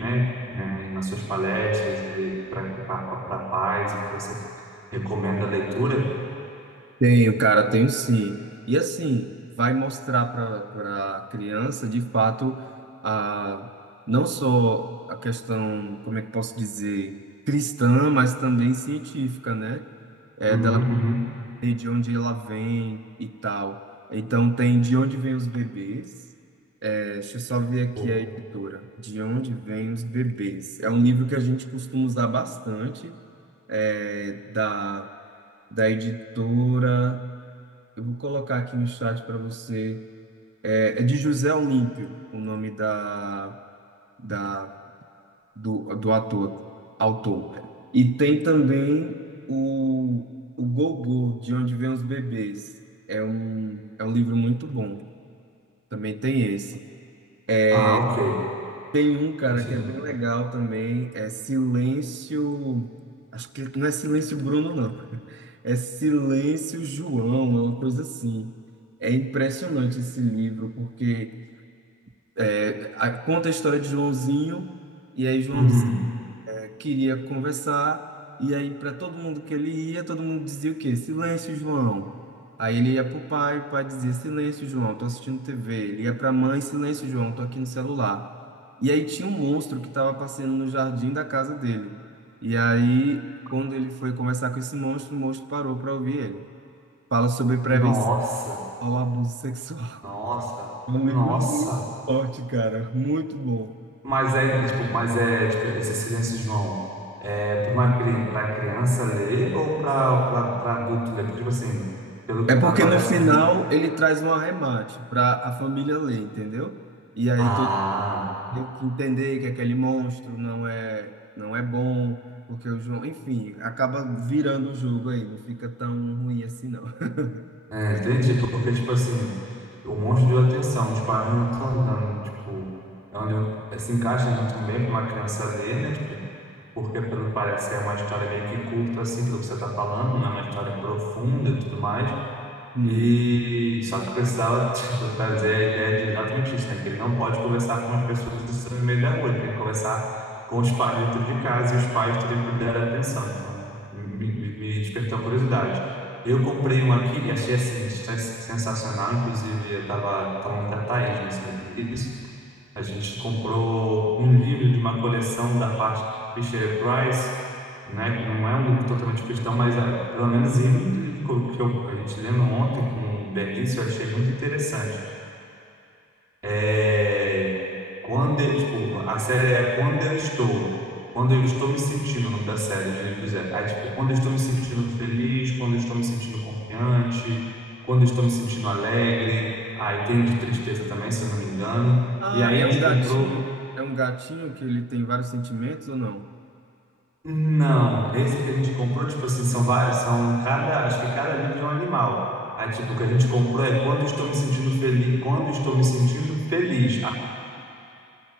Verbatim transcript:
né, é, nas suas palestras para a paz, que você recomenda a leitura? Tenho, cara, tenho sim. E assim, vai mostrar para a criança, de fato, a, não só a questão, como é que posso dizer, cristã, mas também científica, né? É, dela Uhum, uhum. entender de onde ela vem e tal. Então, tem De Onde Vêm os Bebês. É, deixa eu só ver aqui a editora. De Onde Vêm os Bebês. É um livro que a gente costuma usar bastante, é, da, da editora. Eu vou colocar aqui no chat para você. É, é de José Olímpio, o nome da, da, do, do ator, autor. E tem também o, o Gogô, De Onde Vêm os Bebês. É um, é um livro muito bom. Também tem esse. Ah, ok. Tem um, cara, que é bem Sim. legal também. É Silêncio. Acho que não é Silêncio Bruno, não. É Silêncio João, é uma coisa assim. É impressionante esse livro, porque é, a- conta a história de Joãozinho, e aí Joãozinho Uhum. queria conversar, e aí para todo mundo que ele ia, todo mundo dizia o quê? Silêncio, João. Aí ele ia pro pai, o pai dizia, silêncio, João, tô assistindo T V. Ele ia pra mãe, silêncio, João, tô aqui no celular. E aí tinha um monstro que estava passeando no jardim da casa dele. E aí, quando ele foi conversar com esse monstro, o monstro parou para ouvir ele. Fala sobre prevenção Nossa, ao abuso sexual. É um nossa, livro muito nossa. forte, cara, muito bom. Mas é, tipo, mas é, tipo, esse Silêncio João, é para uma cri- pra criança ler ou para adulto ler? Porque, tipo assim, pelo É que tá porque no parecendo. final ele traz um arremate para a família ler, entendeu? E aí todo mundo tem que Ah, entender que aquele monstro não é não é bom, porque o João, enfim, acaba virando o jogo aí, não fica tão ruim assim não. é, entendi, porque, tipo assim, o monstro de atenção, tipo, ah, não tô andando, tipo, é onde se encaixa muito bem para uma criança ler, né, tipo, porque, pelo que parece, é uma história meio que curta, assim, pelo que você tá falando, não é uma história profunda e tudo mais, Sim, e só que precisava, tipo, trazer a ideia de exatamente isso, né, que ele não pode conversar com as pessoas do seu meio da rua, ele tem que conversar com os pais dentro de casa, e os pais teriam que dar atenção, então, me, me me despertou a curiosidade. Eu comprei um aqui e achei assim, sensacional. Inclusive, eu estava falando com a Thaís, né, sobre isso. A gente comprou um livro de uma coleção da parte Fisher Price, né? Que não é um livro totalmente cristão, mas é, pelo menos em um livro que eu- a gente lendo ontem com o Benício, eu achei muito interessante. É, quando eu, tipo, a série é Quando Eu Estou. Quando eu estou me sentindo, o nome da série, de livros é. Aí, tipo, quando eu estou me sentindo feliz, quando eu estou me sentindo confiante, quando eu estou me sentindo alegre. Aí tem de tristeza também, se eu não me engano. E Ah, aí é a um gente gatinho, comprou. é um gatinho que ele tem vários sentimentos ou não? Não, esse que a gente comprou, tipo assim, são vários, são cada, acho que cada livro é um animal. Aí, tipo, o que a gente comprou é quando eu estou me sentindo feliz, quando eu estou me sentindo feliz.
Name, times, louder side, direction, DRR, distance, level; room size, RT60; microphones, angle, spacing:
voice 1, 0.0-4.4 4.9-6.2 20.5-21.3 28.0-28.2 57.7-58.4 59.7-59.9 75.5-76.0 97.7-98.6 100.0-100.7 101.1-101.8 104.0-106.8 107.2-111.8 112.3-113.4 117.4-118.3 127.7-129.4 129.8-132.7 133.1-136.2 136.8-142.2 142.8-150.2 150.5-155.8 156.2-162.2 162.7-166.1 166.3-167.3 167.9-175.0 176.4-177.7 178.0-180.7 181.1-187.5 187.8-193.4 197.2-202.3 202.6-207.1, equal, 15° right, -8 dB, 4.4 m, -24 dB
voice 2, 7.0-8.4 8.7-9.3 9.6-12.6 13.0-13.7 14.1-17.2 17.5-19.9 20.4-20.8 21.6-23.8 24.1-26.1 26.8-28.3 28.5-33.2 33.7-35.1 35.7-37.3 38.0-40.0 40.6-43.6 44.2-44.7 45.6-46.6 47.0-47.6 47.9-49.2 49.5-50.3 50.6-52.6 53.1-55.0 55.9-56.8 57.5-58.0 58.9-62.9 63.3-68.5 69.0-71.3 72.4-74.7 75.2-75.8 76.5-78.0 78.4-82.1 82.6-88.3 88.8-92.0 92.4-93.2 93.5-96.5 97.1-98.0 98.8-100.0 100.9-101.7 102.1-103.7 112.5-116.8 117.2-117.7 118.5-122.2 122.5-127.4 142.7-143.1 192.2-193.4 193.8-196.3, right 2 dB, 50° right, 9 dB, 0.8 m, -25 dB
25.5 x 15.5 x 9.6 m, 2.6 s
head